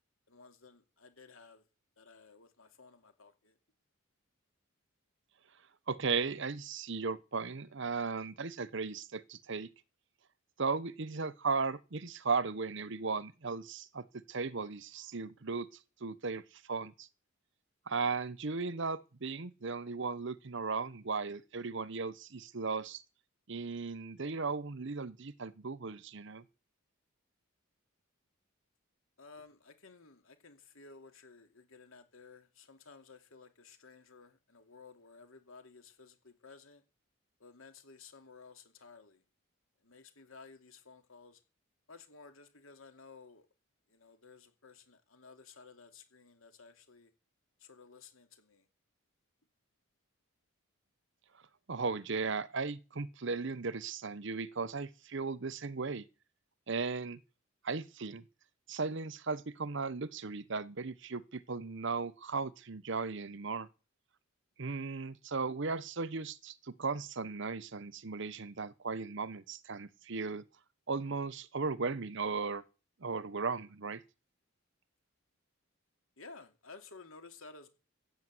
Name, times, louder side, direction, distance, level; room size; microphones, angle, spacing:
voice 1, 0.3-1.6 2.0-3.6 29.2-36.8 37.4-39.2 39.8-41.4 41.9-43.5 43.9-47.1 47.6-48.7 76.2-77.7, left 4 dB, 75° left, 2.8 m, -55 dB
voice 2, 5.9-9.7 10.6-15.7 16.0-16.4 16.7-17.1 17.9-23.0 23.5-26.4 51.7-56.0 56.7-57.2 57.6-58.2 58.7-63.7 64.6-70.4 70.9-72.6 73.0-74.0, right 4 dB, 60° right, 0.8 m, -36 dB
15.5 x 8.8 x 7.6 m
head